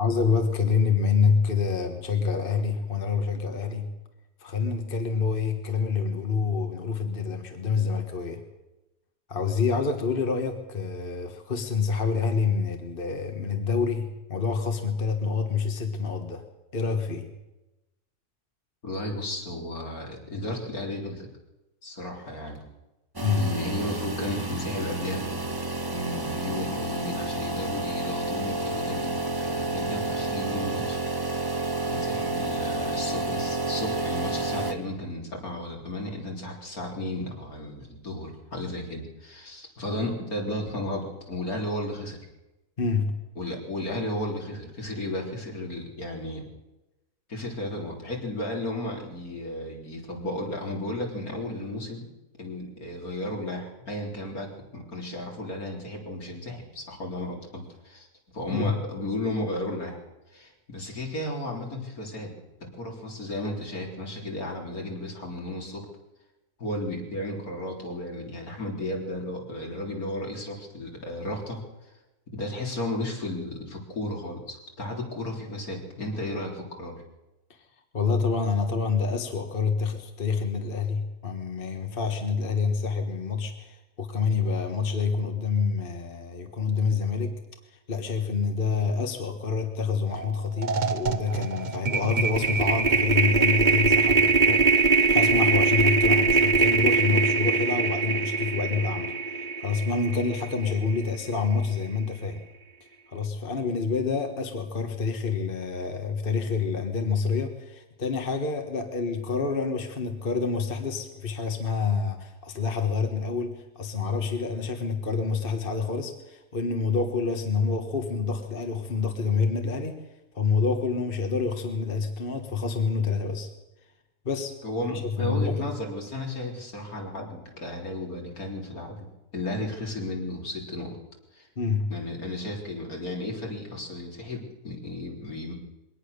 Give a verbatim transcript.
عاوزك بقى تكلمني بما انك كده بتشجع الاهلي وانا راجل بشجع الاهلي. فخلينا نتكلم اللي هو ايه الكلام اللي بنقوله بنقوله في الدير ده مش قدام الزملكاويه. عاوز ايه عاوزك تقولي رايك آه، في قصه انسحاب الاهلي من ال- من الدوري، موضوع خصم الثلاث نقاط مش الست نقاط ده. ايه رايك فيه؟ والله بص هو إدارة الأهلي غلطت الصراحة يعني. هي المفروض كانت تنسحب قبلها بيوم عشان يقدروا يضغطوا قدام عشرين يوم الماتش. تنسحب ال- الصبح الصبح الماتش الساعة تقريبا كان سبعة ولا تمانية، أنت انسحبت الساعة اتنين أو على الظهر حاجة زي كده. فده ده ده كان غلط والأهلي هو اللي خسر. امم ولا- والأهلي هو اللي خسر خسر إيه بقى؟ خسر ال- يعني خسر ثلاثة نقط. حتة بقى اللي هم ي- يطبقوا، لا هم بيقول لك من أول الموسم إن غيروا اللائحة أيا كان بقى، ما كانوش يعرفوا الأهلي هينسحب أو مش هينسحب، صح ولا أنا غلطان؟ فهم امم بيقولوا هم غيروا اللائحة. بس كده كده هو عامة في فساد الكورة في مصر زي ما أنت شايف ماشية كده، إيه على مزاج اللي بيصحى من النوم الصبح هو اللي بي- بيعمل قرارات. هو بيعمل يعني أحمد دياب ده اللي هو- الراجل اللي هو رئيس رابطة الرابطة ده، تحس إن هو ملوش في ال- في الكورة خالص. اتحاد الكورة فيه فساد. أنت إيه رأيك في القرار؟ والله طبعا انا طبعا ده اسوأ قرار اتخذ في تاريخ النادي الاهلي. ما ما ينفعش النادي الاهلي ينسحب من الماتش وكمان يبقى الماتش ده يكون قدام آه، يكون قدام الزمالك. لا، شايف ان ده اسوأ قرار اتخذه محمود خطيب، وده كان هيبقى افضل وصمة عار في تاريخ النادي الاهلي اذا انسحب من البطولة. خلاص محو عشان يمكن واحد مش كان يروح الماتش ويروح يلعب وبعدين يشتكي وبعدين يبقى عمل. خلاص مهما كان الحكم مش هيكون ليه تأثير على الماتش زي ما انت فاهم. خلاص فانا بالنسبه لي ده اسوأ قرار في تاريخ ال- في تاريخ الانديه المصريه. تاني حاجه، لا القرار انا بشوف ان القرار ده مستحدث. مفيش حاجه اسمها اصل اللائحه اتغيرت من الاول، اصل ما اعرفش إيه. لا انا شايف ان القرار ده مستحدث عادي خالص، وان الموضوع كله بس ان هو خوف من ضغط الاهلي وخوف من ضغط جماهير النادي الاهلي. فالموضوع كله انهم مش هيقدروا يخصموا من الاهلي ست نقط فخصموا منه ثلاثه بس. بس هو انا شايف في الموضوع وجهة كده. نظر، بس أنا شايف الصراحة العدل كأهلاوي بقى نتكلم في العدل. الأهلي يتخصم منه ست نقط. امم يعني أنا شايف كده، يعني إيه فريق أصلا ينسحب ي- ي-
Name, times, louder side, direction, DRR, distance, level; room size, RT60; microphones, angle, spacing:
voice 1, 0.0-3.9 4.4-8.4 9.3-16.4 16.7-17.3 23.2-23.5 42.8-43.2 58.5-58.7 77.9-87.3 87.9-102.4 103.1-120.0 120.3-123.5 124.2-124.6 124.8-125.7 131.6-131.9, left 5 dB, 35° left, 5 dB, 1.6 m, -27 dB
voice 2, 18.8-21.3 21.8-22.6 23.4-25.5 25.9-31.4 31.8-42.2 43.4-46.4 47.3-52.0 52.4-58.1 58.3-60.0 60.3-62.3 62.8-65.9 66.6-71.6 72.3-77.0 124.6-131.0 131.3-131.5 131.9-135.5, left 1 dB, 65° left, 0 dB, 4.2 m, -34 dB
sound 1, 23.2-34.7, right 2 dB, 15° right, 1.4 m, -30 dB
sound 2, 90.1-90.3 90.6-100.8, right 4 dB, 35° right, 1.0 m, -22 dB
22.5 x 18.0 x 6.7 m, 1.0 s
omnidirectional pair, 1.6 m